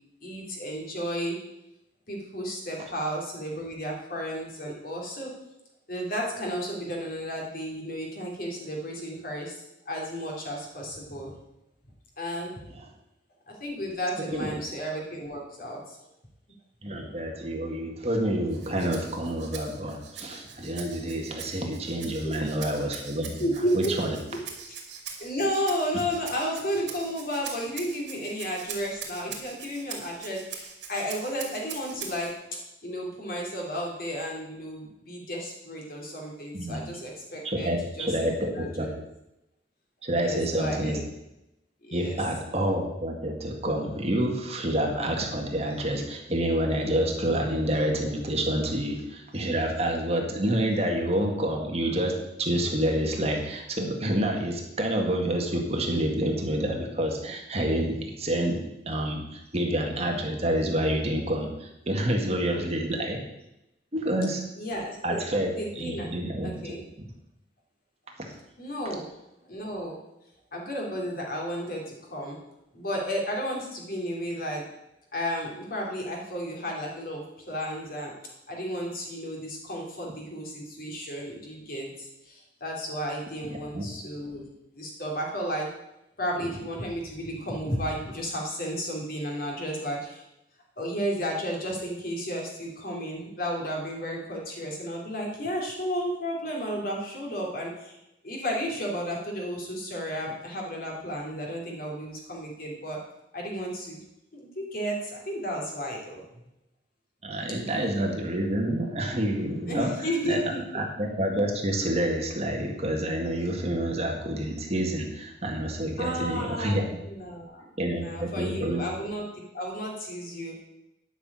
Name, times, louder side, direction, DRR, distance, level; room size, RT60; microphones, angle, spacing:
voice 1, 0.2-1.4 2.1-5.3 5.9-11.3 12.2-12.5 13.5-16.0 22.0-22.4 23.4-24.4 24.7-24.8 25.2-38.9 40.1-41.0 41.8-42.2 64.6-66.1 66.4-66.8 68.6-69.1 69.5-70.0 70.5-72.4 72.7-74.6 75.1-84.4 84.8-85.7 86.2-90.2 90.8-98.0 98.2-103.0 103.3-104.0 104.3-106.2 109.7-110.6 116.0-117.7 118.0-120.6, equal, 55° left, -1 dB, 3.2 m, -33 dB
voice 2, 16.8-23.3 23.7-24.2 36.5-36.8 37.4-38.9 40.0-41.0 41.9-58.6 58.9-63.2 63.9-64.4 65.0-66.7 68.2-68.3 83.4-83.8 107.2-109.9 110.3-110.4 110.7-117.0 117.8-118.9, right 1 dB, 35° right, 1 dB, 1.9 m, -28 dB
Rattle (instrument), 18.5-32.3, right 6 dB, 75° right, 2.6 m, -42 dB
10.5 x 6.0 x 8.8 m, 0.89 s
head